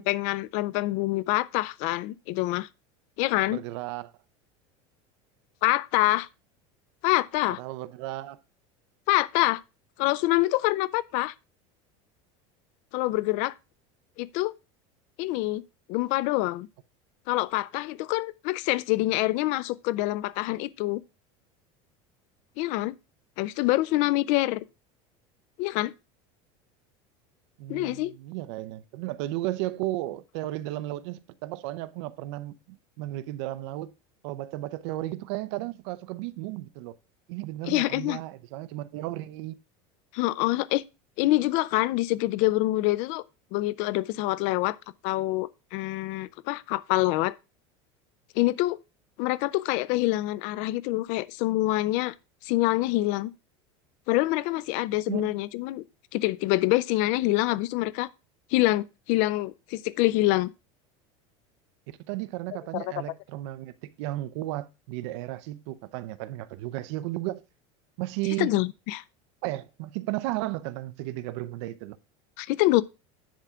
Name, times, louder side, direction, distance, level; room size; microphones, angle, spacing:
voice 1, 0.0-2.7 3.2-3.6 5.6-6.3 7.0-7.6 9.1-9.6 10.0-11.3 12.9-13.5 14.2-14.5 15.2-15.6 15.9-16.7 17.3-21.0 22.6-22.9 23.4-24.6 25.6-25.9 27.7-28.1 37.7-38.2 40.1-40.8 41.2-43.2 43.5-44.8 45.0-47.3 48.4-48.8 49.2-52.1 52.4-53.3 54.1-55.8 56.1-58.1 58.5-60.5 62.7-62.9 68.4-69.0 72.4-72.8, left 18 dB, 55° left, 0.5 m, -26 dB
voice 2, 3.5-4.1 7.6-8.4 27.6-32.6 33.0-33.9 34.2-37.0 37.3-39.6 55.1-55.4 61.9-67.4 68.0-68.5 69.4-72.0, right 16 dB, 65° right, 0.7 m, -34 dB
10.0 x 3.7 x 5.6 m
supercardioid pair, 155°, 16 cm